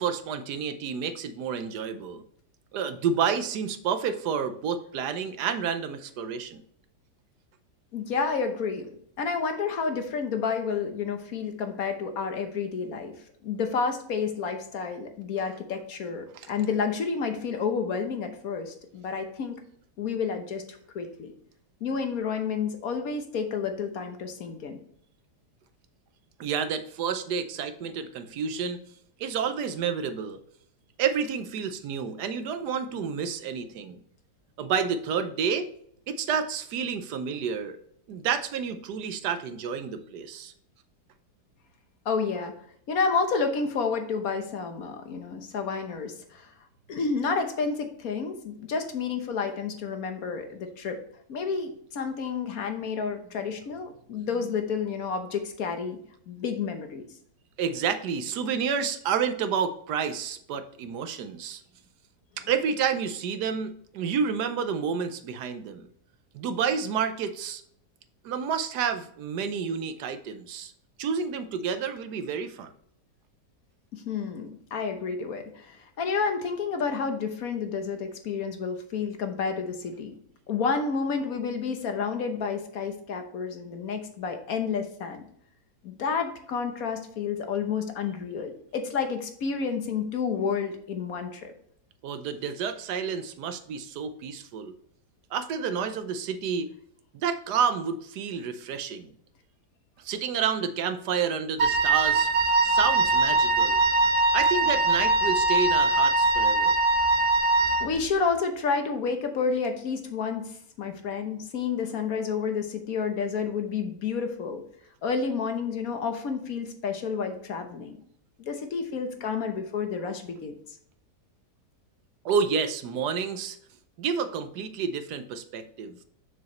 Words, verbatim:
for spontaneity makes it more enjoyable. Uh, Dubai seems perfect for both planning and random exploration. Yeah, I agree. And I wonder how different Dubai will, you know, feel compared to our everyday life. The fast-paced lifestyle, the architecture, and the luxury might feel overwhelming at first, but I think we will adjust quickly. New environments always take a little time to sink in. Yeah, that first day excitement and confusion is always memorable. Everything feels new and you don't want to miss anything. Uh, By the third day, it starts feeling familiar. That's when you truly start enjoying the place. Oh yeah, you know I'm also looking forward to buy some, uh, you know, souvenirs. Not expensive things, just meaningful items to remember the trip. Maybe something handmade or traditional. Those little, you know, objects carry big memories. Exactly. Souvenirs aren't about price, but emotions. Every time you see them, you remember the moments behind them. Dubai's markets must have many unique items. Choosing them together will be very fun. Hmm, I agree to it. And you know, I'm thinking about how different the desert experience will feel compared to the city. One moment we will be surrounded by skyscrapers, and the next by endless sand. That contrast feels almost unreal. It's like experiencing two worlds in one trip. Oh, the desert silence must be so peaceful. After the noise of the city, that calm would feel refreshing. Sitting around a campfire under the stars sounds magical. I think that night will stay in our hearts forever. We should also try to wake up early at least once, my friend. Seeing the sunrise over the city or desert would be beautiful. Early mornings, you know, often feel special while traveling. The city feels calmer before the rush begins. Oh, yes, mornings give a completely different perspective.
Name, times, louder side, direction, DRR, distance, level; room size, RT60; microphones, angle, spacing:
voice 1, 0.0-2.2 2.7-6.6 16.3-16.5 26.4-28.8 29.2-30.4 31.0-34.0 34.6-35.7 36.1-37.8 38.1-40.5 57.6-61.6 62.5-65.9 66.3-67.6 68.2-70.7 71.0-72.7 92.0-94.7 95.3-96.7 97.2-99.1 100.0-102.3 102.6-103.8 104.3-106.7 122.2-123.6 124.0-126.0, right 6 dB, 75° right, 10 dB, 1.3 m, -29 dB
voice 2, 7.9-13.1 13.4-19.6 20.0-21.3 21.8-24.8 42.0-42.5 42.9-46.5 46.9-51.0 51.3-56.0 56.3-57.1 73.9-80.1 80.5-85.2 85.8-91.5 107.8-114.6 115.0-118.0 118.4-120.5, left 5 dB, 60° left, 6 dB, 1.3 m, -30 dB
Wind instrument woodwind instrument, 101.6-107.9, right 2 dB, 60° right, 1.0 m, -22 dB
7.1 x 6.3 x 3.0 m, 0.67 s
omnidirectional pair, 1.8 m